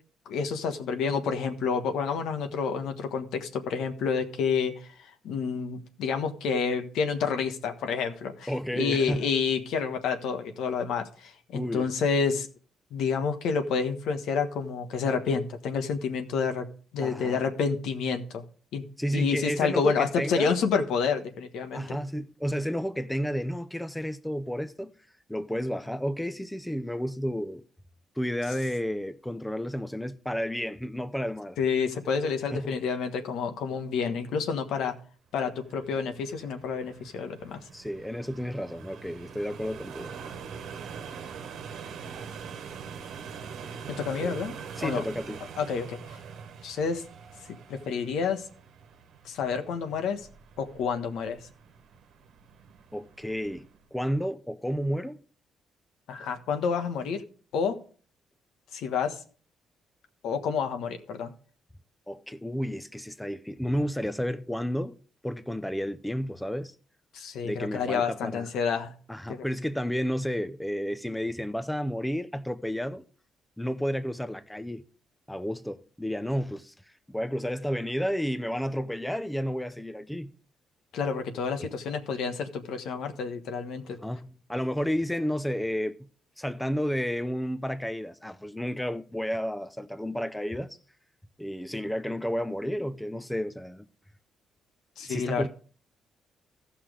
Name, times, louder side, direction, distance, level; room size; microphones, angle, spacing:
voice 1, 0.2-4.9 5.2-8.5 8.8-12.5 12.9-16.7 16.9-18.4 18.7-18.8 19.1-22.0 31.6-34.9 35.3-37.6 43.9-44.5 44.8-45.0 45.6-46.2 46.6-47.0 47.7-48.5 49.2-50.3 50.6-51.4 56.1-57.2 57.5-57.8 58.7-59.2 60.2-61.3 67.1-68.9 69.3-69.4 80.9-84.0 95.0-95.5, left 5 dB, 80° left, 1.3 m, -29 dB
voice 2, 8.5-9.3 11.5-11.9 17.0-17.4 19.0-20.5 21.7-24.9 25.3-27.6 28.2-31.6 32.5-32.8 37.7-40.2 44.2-44.4 44.8-45.4 52.9-55.2 62.1-64.9 65.2-66.7 67.4-68.5 69.1-73.0 73.6-74.8 75.3-76.7 77.1-80.3 84.0-86.0 86.4-90.8 91.4-93.9 95.0-95.5, equal, 5° left, 0.6 m, -31 dB
sound 1, 35.5-53.8, right 6 dB, 75° right, 1.2 m, -44 dB
14.5 x 5.8 x 4.9 m
cardioid pair, 90°, 0 cm